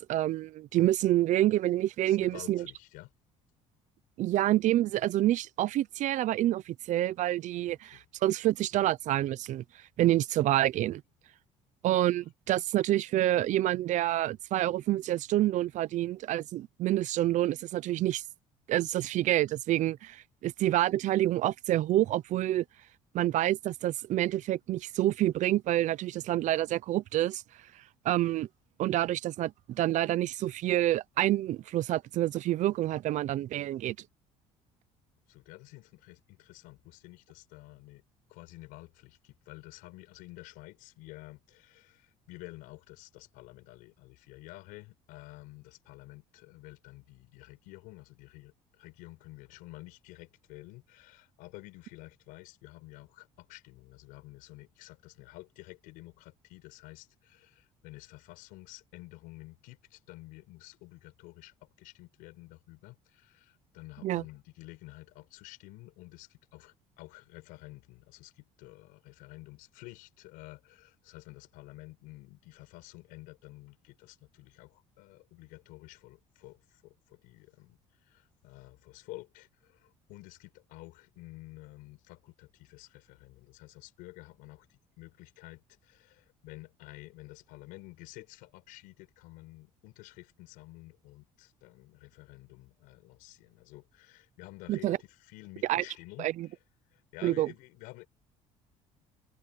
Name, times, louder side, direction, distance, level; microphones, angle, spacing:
voice 1, 0.1-2.7 4.2-11.0 11.8-18.2 18.7-22.6 23.1-27.4 28.0-28.5 28.8-34.0 64.0-64.2 94.7-95.0 95.7-95.8 96.2-96.5 97.2-97.5, right 14 dB, 60° right, 0.8 m, -28 dB
voice 2, 2.1-3.1 7.7-8.0 35.3-38.0 38.3-96.6 96.9-98.1, left 21 dB, 85° left, 7.8 m, -51 dB
cardioid pair, 100°, 14 cm